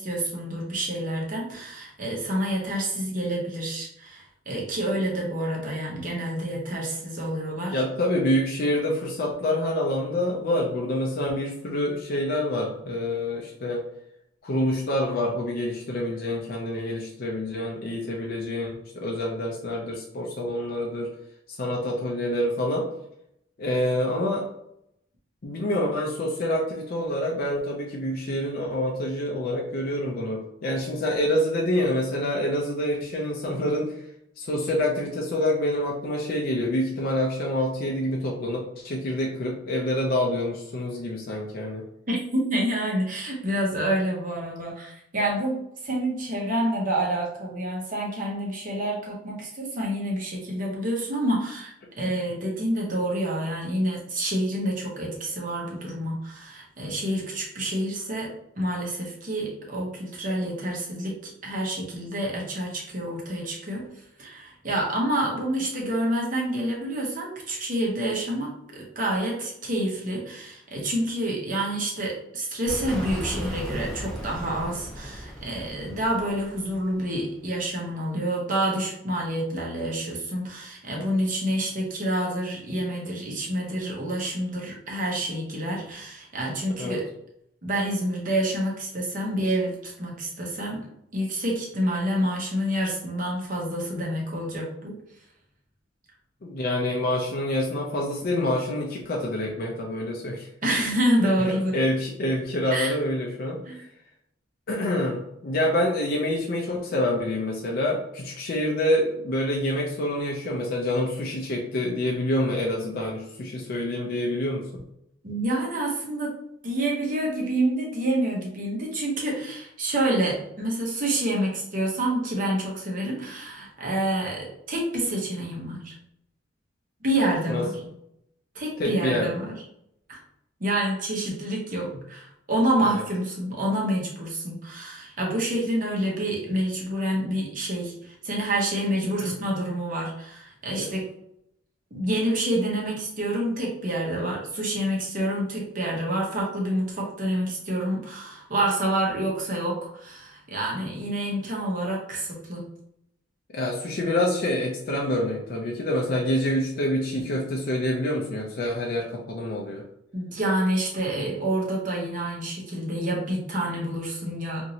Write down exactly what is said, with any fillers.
istiyorsundur bir şeylerden. E, sana yetersiz gelebilir. E, ki öyle de bu arada yani genelde yetersiz oluyorlar. Ya tabii büyük şehirde fırsatlar her alanda var. Burada mesela bir sürü şeyler var. Ee, işte kuruluşlar var. Hobi geliştirebileceğin, kendini geliştirebileceğin, eğitebileceğin, işte özel derslerdir, spor salonlarıdır, sanat atölyeleri falan. Ee, ama bilmiyorum, ben sosyal aktivite olarak ben tabii ki büyük şehrin avantajı olarak görüyorum bunu. Yani şimdi sen Elazığ dedin ya, mesela Elazığ'da yaşayan insanların sosyal aktivitesi olarak benim aklıma şey geliyor. Büyük ihtimal akşam altı yedi gibi toplanıp çekirdek kırıp evlere dağılıyormuşsunuz gibi sanki yani. Yani biraz öyle bu arada. Yani bu senin çevrenle de alakalı. Yani sen kendine bir şeyler katmak istiyorsan yine bir şekilde buluyorsun ama e, dediğin de doğru ya. Yani yine şehrin de çok etkisi var bu duruma. E, şehir küçük bir şehirse maalesef ki o kültürel yetersizlik her şekilde açığa çıkıyor, ortaya çıkıyor. Ya ama bunu işte görmezden gelebiliyorsan küçük şehirde yaşamak gayet keyifli. E, çünkü yani işte stresi büyük şehre göre çok daha az. E, daha böyle huzurlu bir yaşamın oluyor. Daha düşük maliyetlerle yaşıyorsun. E, bunun içine işte kiradır, yemedir, içmedir, ulaşımdır her şey girer. Yani çünkü Evet. ben İzmir'de yaşamak istesem, bir ev tutmak istesem yüksek ihtimalle maaşımın yarısından fazlası demek olacak bu. Yani maaşının yarısından fazlası değil, maaşının iki katı direkt Mehtap, öyle söyleyeyim. Doğrudur. Ev, ev kiraları öyle şu an. Ya ben e, yemeği içmeyi çok seven biriyim mesela. Küçük şehirde böyle yemek sorunu yaşıyorum. Mesela canım sushi çekti diyebiliyor mu Elazığ'da? Hani sushi söyleyeyim diyebiliyor musun? Yani aslında diyebiliyor gibiyim de diyemiyor gibiyim de. Çünkü şöyle mesela sushi yemek istiyorsam ki ben çok severim. eee, tek bir seçeneğim var. Bir yerde Nasıl? var. Tek bir Tek bir yerde yer. var. Yani çeşitlilik yok. Ona Evet. mahkumsun, ona mecbursun. Ya bu şehrin öyle bir mecburen bir şey, seni her şeye mecbur tutma durumu var. Ya işte yeni bir şey denemek istiyorum, tek bir yerde var. Sushi yemek istiyorum, tek bir yerde var. Farklı bir mutfak denemek istiyorum. Varsa var, yoksa yok. Yani yine imkan olarak kısıtlı. Ya sushi biraz şey, ekstrem bir örnek tabii ki de. Mesela gece üçte bir çiğ köfte söyleyebiliyor musun? Yoksa her yer kapalı mı oluyor? Yani işte e, orada da yine aynı şekilde ya bir tane bulursun ya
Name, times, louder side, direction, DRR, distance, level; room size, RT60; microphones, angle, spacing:
voice 1, 0.0-7.8 42.1-61.2 61.4-63.9 64.2-87.1 87.6-95.0 100.6-101.8 102.7-103.0 103.7-103.8 115.2-116.3 116.6-125.9 127.0-127.7 128.5-129.5 130.1-130.2 130.6-141.1 141.9-152.7 160.1-164.6, right 1 dB, 45° right, -2 dB, 0.8 m, -28 dB
voice 2, 7.7-13.8 14.4-21.1 21.5-22.9 23.6-24.4 25.4-33.9 34.4-41.8 86.8-87.0 96.4-100.5 101.7-103.6 104.7-114.6 127.5-127.6 128.8-129.3 132.8-133.0 139.2-139.3 140.8-140.9 153.5-159.8, left 1 dB, 50° left, -2 dB, 0.5 m, -27 dB
sound 1, 72.7-77.3, equal, ahead, 0.9 m, -36 dB
2.9 x 2.6 x 2.8 m, 0.76 s
head